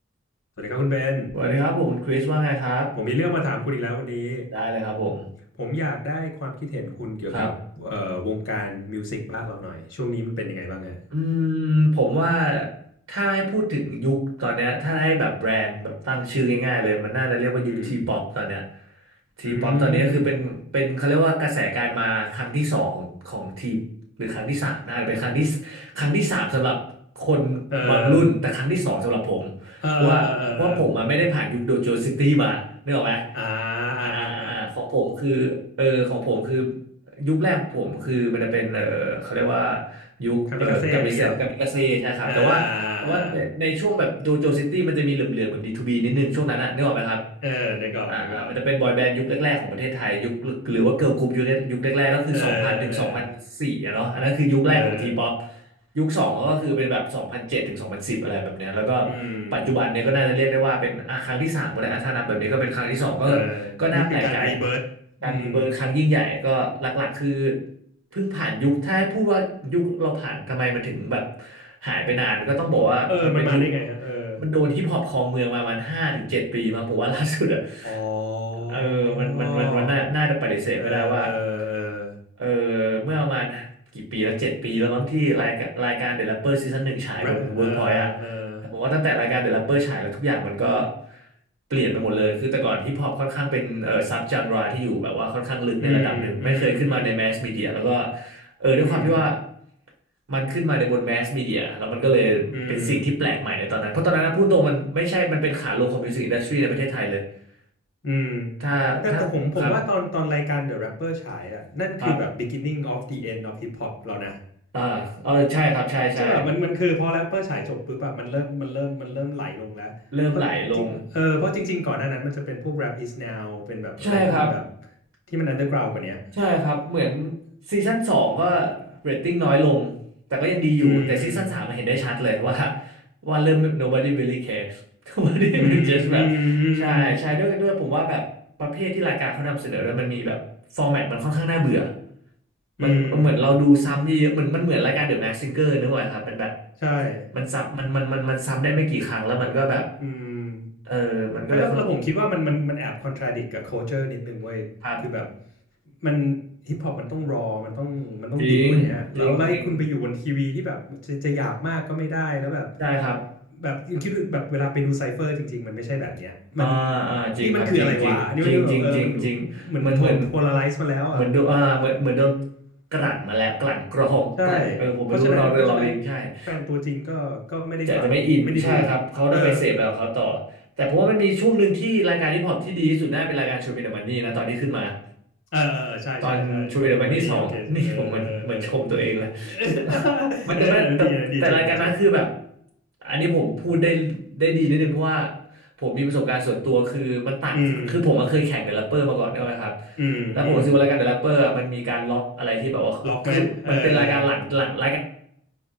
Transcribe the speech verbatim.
สวัสดีครับคุณเบนสวัสดีครับผมคริสว่าไงครับผมมีเรื่องมาถามคุณอีกแล้ววันนี้ได้เลยครับผมผมอยากได้ความคิดเห็นคุณเกี่ยวกับเอ่อวงการมิวสิกบ้านเราหน่อยช่วงนี้มันเป็นยังไงบ้างอะอืมผมว่าถ้าให้พูดถึงยุคตอนเนี้ยถ้าให้แบบแบรนด์แบบตั้งชื่อง่ายๆเลยมันน่าจะเรียกว่ายุคทีป๊อปตอนเนี้ยทีอืป๊อปตอนนี้คือเป็นมเป็นเขาเรียกว่ากระแสการมาครั้งที่สองของทีหรือครั้งที่สามน่าจะเป็นครั้งที่ครั้งที่สามสำหรับคนเออบางรุ่นแต่ครั้งที่สองสำหรับผมเออเพราะว่าเออเออเพราะว่าผมมันไม่ได้ผ่านยุคโดโจซิตี้มานึกออกไหม อ่าอ่าอ่าอ่าอ่าอ่าของผมคือเออของผมคือยุคแรกผมคือมันจะเป็นเออเขาเรียกว่ายุคเออคามิกาเซ่กามิเซอะไรเงี้ยเหรอกามิกาเซ่ใช่ครับอ่แต่ว่าแต่าว่าในในช่วงแบบโดโจซิตี้มันจะมีเหลื่อมๆแบบดีทูบีนิดนึงช่วงนั้นนะนึกออกไหมครับเออในกออกอ่าในกออกมันจะเป็นบอยแบนด์ยุคแรกๆของประเทศไทยยุคหรือว่าเกิร์ลกรุ๊ปยุคยุคแรกๆก็คือเออสองพันถึงสองพันสี่อะเนาะอันนั้นคือยุคแรเอกของทีป๊อปอยุคสองก็คือเป็นแบบสองพันเจ็ดถึงสองพันสิบอะไรแบบเนี้ยแล้วก็อืมปัจจุบันเนี้ยก็น่าจะเรียกได้ว่าเป็นอ่ะครั้งที่สามก็ได้อ่ะถ้านับแบบนี้ก็เป็นครั้งที่สองก็เออก็น่านี่คือการแปลกใจ รีเบิร์ตการรีเบิร์ครั้งยิ่งใหญ่ก็หลักๆคือเพิ่งผ่านยุคถ้าให้พูดว่ายุคเราผ่านทำไมมันถึงแบบหายไปนานก็ต้องบอกว่าเออมันมามันเป็นยุคได้ไงฮะเออมันโดนฮิปฮอปครองเมืองมาประมาณห้าถึงเจ็ดปีมาผมว่าล่าสุดอะอ๋อเออมันมันมันมันน่าน่าจะปฏิเสธเอไม่ได้ว่าอเออเออเมื่อประมาณกี่ปีแล้วเจ็ดปีแล้วมั้งที่รายการรายการ The Rapper ซีซั่นหนึ่งฉายเอบนเวิร์กพอยต์อะเออผมว่าตั้งแต่รายการ The Rapper ฉายแล้วทุกอย่างมันก็เปลี่ยนไปหมดเลยคือแต่ก่อนฮิปฮอปค่อนข้างเป็นเอ่อซับจานราที่อยู่แบบว่าค่อนข้างลึกในอืมระดับหนึ่งไม่เคยขึ้นมาในแมสมีเดียแล้วก็เออด้วยความที่ว่ามันขึ้นมาในบนแมสมีเดียแล้วมันก็เลยอืเป็นมสิ่งที่แปลกใหม่ในตอนนั้นเพราะตอนนั้นนะพูดตรงมันไม่ใช่มันเป็นขาลงของมิวสิกอินดัสทรีในประเทศไทยเลยอืมถ้าแต่ถ้าแต่ผมผมครับว่าตอนตอนรายการ The Rapper ฉายอ่ะนั่นคือแบบ ครับ beginning of the end of hip hop แล้วนะอ่าเออใช่ครับใช่ใช่ใช่ป่ะมันมันคือพอแรปเปอร์ฉายจบปุ๊บแบบมันเริ่มมันเริ่มมันเริ่มไหลลงแล้วเพราะเริ่มไหลลจริงงเออเพราะจริงๆก่อนหน้านั้นมันจะเป็นพวก rap is now เป็นแบบอะไรใช่ครับ ที่มันแบบที่มัน underground กว่าเนี้ยใช่ครับเหมือนซีซั่นสองก็เรตติ้งน้อยลงแต่ก็ยังดีอยู่อืแต่ซีซั่นสามมมันเห็นได้ชัดเลยว่าว่าเริ่ม nobody really cares nobody อื really ม just แบอืบใช่มใช่ด้วยด้วยผมว่าแบบประเภทที่รายการเขานำเสนอแล้วมันมีแบบฟอร์แมตมันค่อนข้างน่าเบื่ออืมันมมันเหมือนเราดูซ้ำเยอะๆเหมือนมันเหมือนรายการ The Masked Singer นึกว่าครับเป็นแบบใช่มันซ้ำมันมันมันมันซ้ำได้ไม่กี่ครั้งแล้วมันก็แบบอืม เออมันก็เลยค่อนแล้วแล้วผมคิดว่ามันมันมันแอบ contradict กับ culture นิดนึงเว้ยครับคือแบบมันฮิปฮอปมันต้องรอมันต้องมันต้องจริงดิบกว่านี้จแล้วแล้วให้ริงจริงคุณไปอยู่บนทีวีที่แบบจะจะหยาบมากก็ไม่ได้แล้วแบบใช่ครับแบบคิดดูแบบเวลาไปดูไซเฟอร์จริงๆมันไม่ใช่แบบเนี้ยอ่ามันอ่าจริงนี่มันครับจริงจริงคืออะไรวะอันนี้จริงจริงมันก็แบบเออจริงจริงเหมือนมันเหมือนโพลาไรซ์มาแล้วอ่ะเหมือนโดนอ่าเหมือนเหมือนโดนกลั่นมาแล้วกลั่นกรองใช่กลั่นเออผมเพราะฉะนั้นไม่รู้เราเพราะฉะนั้นเราเองใช่ แฟนตัวจริงก็ก็ไม่ได้จะอาจฟังจะไม่อินไม่ได้ใช่ดูครับเขาเออได้ไปเสพแล้วเขาต่อแต่ผมว่ามันมีช่วงหนึ่งที่รายการฮิปฮอปที่ดีที่สุดน่าเป็นรายการโชว์มีเดอะมันนี่นะตอนที่ขึ้นมาเออเออใช่ตอนใช่ใช่โชว์มีเดอะมันนี่สองดีโอเคนี่เออผมเหมือนเออเหมือนชมตัวเองเลยมันจะไม่แต่เออดีนะดีแต่รายการจริงนั้นคือแบบอันนี้ผมพูดได้ได้ดีนิดนึงเพราะว่าผมมีประสบการณ์ส่วนตัวคือมันต่างอืมคือผมอะเคยแข่งกับแรปเปอร์มาก่อนใช่ไหมครับอืมแล้วผมอืมรู้สึกว่ารายการเดอะแรปเปอร์มันมีการล็อกอะไรที่แบบว่าล็อกไหมคือเอมันเป็นรายการอหลังหลังรายการ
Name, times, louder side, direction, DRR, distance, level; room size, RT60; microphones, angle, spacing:
voice 1, 0.6-1.3 2.9-4.4 5.6-7.5 7.8-11.0 17.7-18.1 19.4-20.2 27.7-28.2 29.8-30.8 33.3-34.6 40.5-41.4 42.2-43.3 47.4-48.5 52.3-53.2 54.7-55.2 59.0-59.7 63.2-64.8 65.2-65.7 73.1-74.4 77.8-79.9 80.7-82.2 87.2-88.7 95.8-97.3 98.8-99.2 102.5-103.0 108.0-108.5 109.0-114.4 116.2-119.9 120.8-124.6 125.3-126.2 130.8-131.5 135.6-137.2 142.8-143.3 146.8-147.2 150.0-150.6 151.5-154.6 155.0-155.2 156.0-156.4 156.7-162.7 163.6-167.0 167.4-169.3 169.6-172.0 174.4-174.8 175.1-175.9 176.5-178.2 178.4-178.9 179.3-179.6 185.5-188.8 189.4-191.9 197.5-198.0 200.0-200.8 203.0-204.2, left 2 dB, 70° left, 2 dB, 0.8 m, -26 dB
voice 2, 1.3-2.9 4.5-5.3 7.3-7.5 11.1-12.7 13.1-18.6 19.4-23.8 24.2-26.8 27.2-30.3 30.6-33.2 34.0-36.7 37.2-42.6 43.0-47.2 48.1-55.3 55.9-59.1 59.5-63.4 63.8-64.5 65.2-67.6 68.1-73.6 74.4-78.0 78.7-81.3 82.4-83.7 84.1-88.1 88.6-90.9 91.7-99.4 100.3-107.2 108.6-109.2 109.6-109.7 112.0-112.1 114.7-116.4 120.1-121.0 124.0-124.5 126.4-127.3 127.7-128.7 129.0-129.9 130.3-132.9 133.3-134.8 135.1-136.3 136.8-138.2 138.6-140.4 140.7-141.9 142.8-146.5 147.3-149.8 150.9-151.8 154.8-155.0 158.4-159.7 162.8-163.2 166.6-170.3 171.1-172.3 172.9-176.5 177.9-180.4 180.8-184.9 186.2-189.6 189.8-190.0 190.5-191.1 191.4-192.3 193.0-195.3 195.8-197.6 197.9-199.7 200.3-205.0, right 1 dB, 80° right, 0 dB, 0.7 m, -23 dB
5.3 x 2.1 x 2.5 m, 0.62 s
head